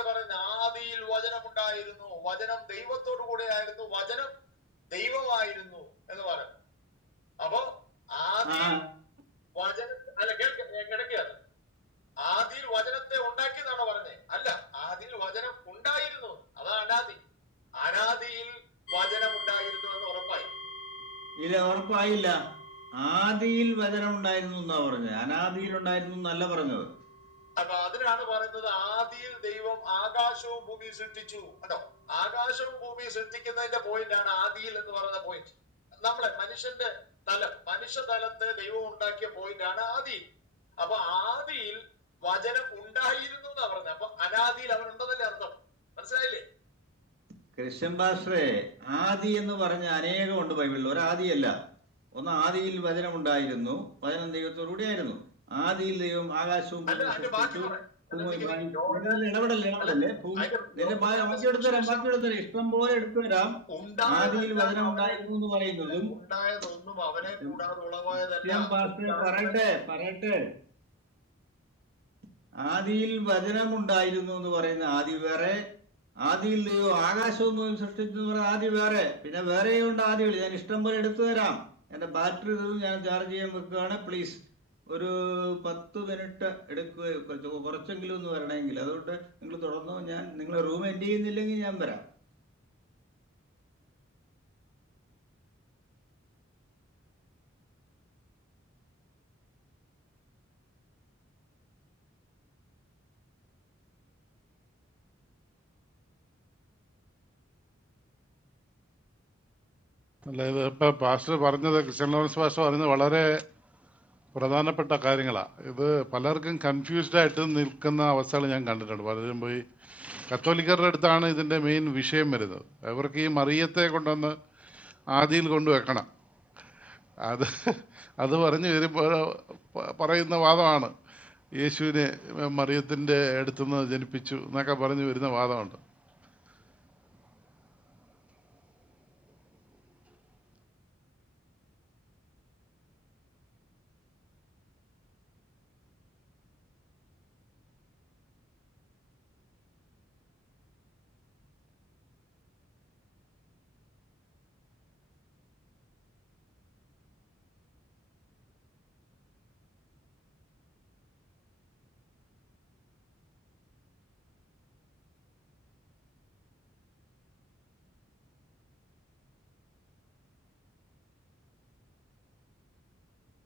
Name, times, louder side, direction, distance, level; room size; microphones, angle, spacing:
voice 1, 0.0-4.3 4.9-6.5 7.4-7.7 8.1-8.8 9.5-11.4 12.2-17.2 17.7-18.6 18.9-20.4 27.6-31.8 32.1-35.4 36.0-36.9 37.3-40.2 40.8-41.8 42.2-45.5 46.0-46.4 56.9-57.8 58.1-59.2 59.8-60.1 60.3-62.0 63.7-65.2 66.1-68.7 69.1-69.6, left 4 dB, 40° left, 2.1 m, -32 dB
voice 2, 8.4-8.8 21.4-22.5 22.9-26.9 47.6-51.6 52.1-55.2 55.5-57.1 57.4-57.7 58.1-60.5 60.8-63.6 64.0-66.1 67.4-67.6 68.4-70.5 72.5-75.7 76.2-81.6 81.9-84.4 84.9-92.0, right 2 dB, 55° right, 2.3 m, -29 dB
sound 1, 18.9-33.7, left 2 dB, 70° left, 3.8 m, -43 dB
voice 3, 110.3-113.4 114.3-124.4 124.7-126.0 126.8-135.7, right 1 dB, 5° right, 0.4 m, -27 dB
16.5 x 7.3 x 4.7 m
head